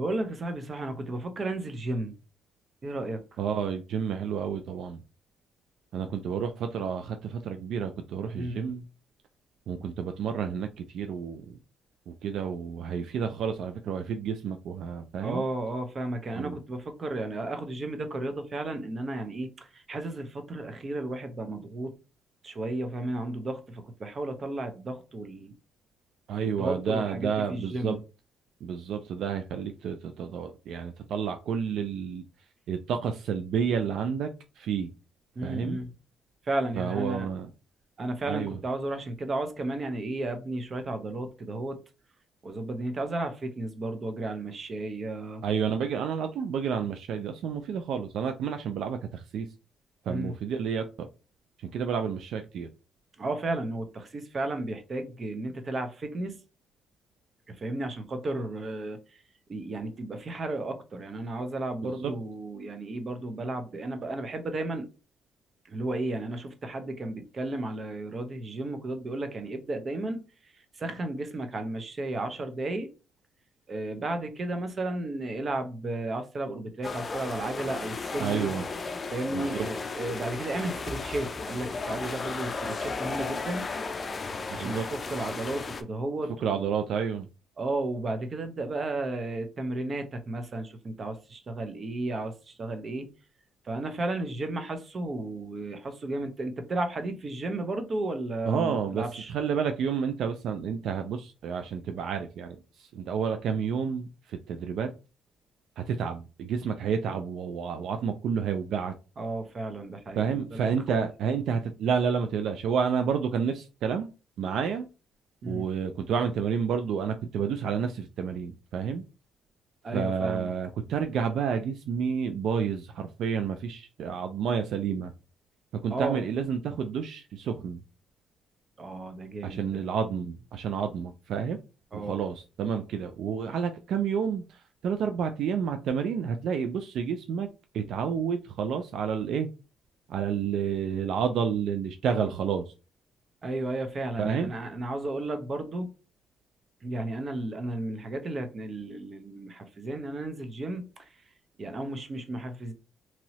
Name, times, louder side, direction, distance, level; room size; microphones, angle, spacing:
voice 1, 0.0-2.1 2.8-3.2 8.3-8.6 15.2-21.9 22.4-25.5 26.6-28.0 35.4-35.9 36.5-37.3 38.0-41.8 42.4-45.4 50.1-50.4 53.2-56.4 57.5-59.0 59.5-64.8 65.7-70.2 70.8-72.9 73.7-78.5 79.1-83.7 84.5-86.8 87.6-93.1 93.7-99.3 109.2-111.1 115.4-115.6 119.8-120.5 125.9-126.2 128.8-129.8 131.9-132.2 143.4-145.9 146.8-150.8 151.6-152.7, right 2 dB, 40° right, 0.7 m, -33 dB
voice 2, 3.4-5.0 5.9-8.8 9.7-11.6 12.1-15.4 16.3-16.6 26.3-28.0 28.6-32.2 32.7-34.3 34.6-34.9 35.4-35.8 36.8-37.5 38.3-38.6 45.4-49.5 50.1-50.8 51.6-52.7 61.8-62.1 78.2-78.6 79.3-79.7 84.5-84.9 86.4-87.3 98.4-99.0 99.3-104.9 105.8-108.9 110.2-114.1 114.4-114.8 115.4-119.0 119.9-125.1 125.8-127.8 129.4-131.6 131.9-134.4 134.8-137.5 137.7-139.5 140.1-142.6 144.2-144.5, right 7 dB, 75° right, 0.3 m, -30 dB
sound 1, 76.8-85.8, left 4 dB, 35° left, 0.4 m, -35 dB
2.9 x 2.7 x 2.9 m
cardioid pair, 90°, 0 cm